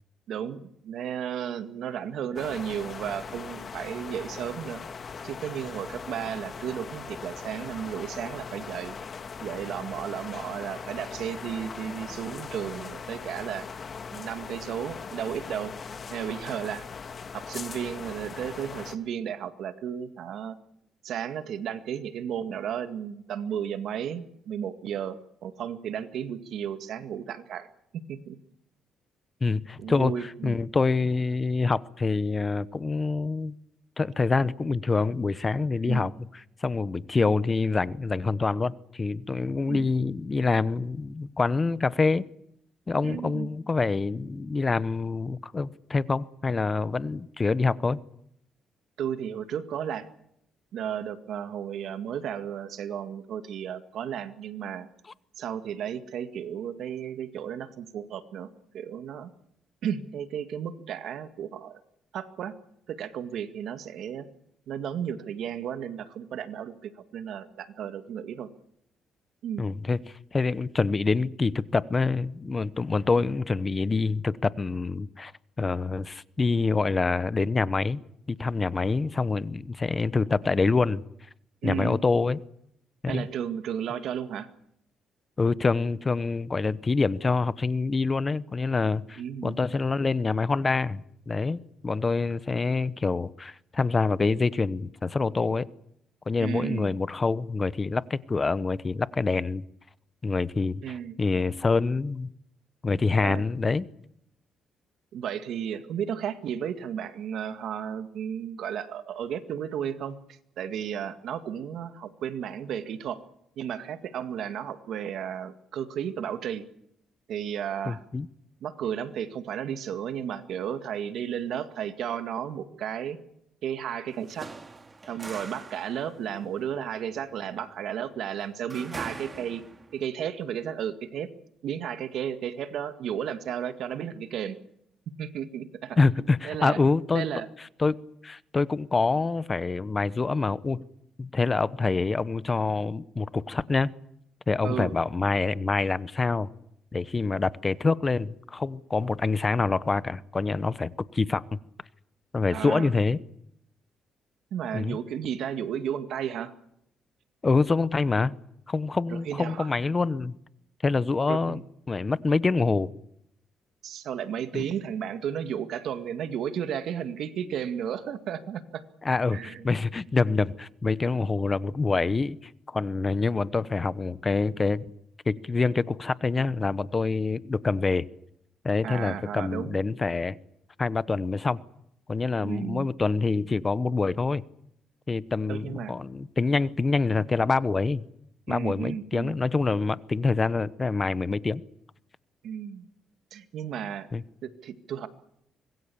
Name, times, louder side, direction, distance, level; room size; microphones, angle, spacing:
voice 1, 0.3-4.8 5.2-8.9 9.4-13.7 14.1-15.7 16.1-16.9 17.3-20.6 21.0-27.7 28.1-28.4 29.8-30.6 35.9-36.1 39.7-39.9 43.0-43.5 49.0-50.1 50.7-54.9 55.4-59.3 59.8-61.8 62.1-62.5 62.9-64.3 64.7-68.5 69.4-69.7 81.6-82.0 83.1-84.5 89.2-89.6 96.4-96.9 100.8-101.2 103.2-103.5 105.1-113.2 113.6-116.7 117.3-118.0 118.6-123.2 123.6-124.5 125.1-129.6 129.9-131.3 131.6-134.6 135.2-136.8 137.1-137.5 144.6-144.9 152.5-152.9 154.5-156.5 159.1-159.7 161.2-161.6 163.8-168.8 169.3-169.7 178.8-179.8 182.4-182.9 185.5-185.9 188.5-189.3 192.4-192.9 193.3-194.1 194.4-195.1, right 9 dB, 75° right, 2.0 m, -33 dB
sound 1, 2.4-19.0, left 5 dB, 45° left, 2.7 m, -40 dB
voice 2, 29.4-33.5 34.0-36.1 36.6-42.3 42.9-48.0 69.6-70.0 70.3-75.3 75.6-78.0 78.3-81.0 81.6-82.4 83.0-83.3 85.4-95.7 96.3-99.6 100.2-100.8 101.2-102.3 102.8-103.9 117.9-118.3 136.0-137.3 137.8-140.8 141.2-143.9 144.5-146.5 146.9-151.4 152.3-153.2 154.7-155.0 157.4-158.3 158.7-160.4 160.8-161.6 161.9-162.9 164.5-164.6 169.0-174.8 175.3-178.1 178.6-180.4 180.8-181.6 182.1-184.4 185.1-188.0 188.5-191.6 194.1-194.2, left 4 dB, 30° left, 1.0 m, -26 dB
sound 2, 124.1-130.0, right 3 dB, 30° right, 2.3 m, -43 dB
25.0 x 21.5 x 7.1 m
cardioid pair, 90°, 0 cm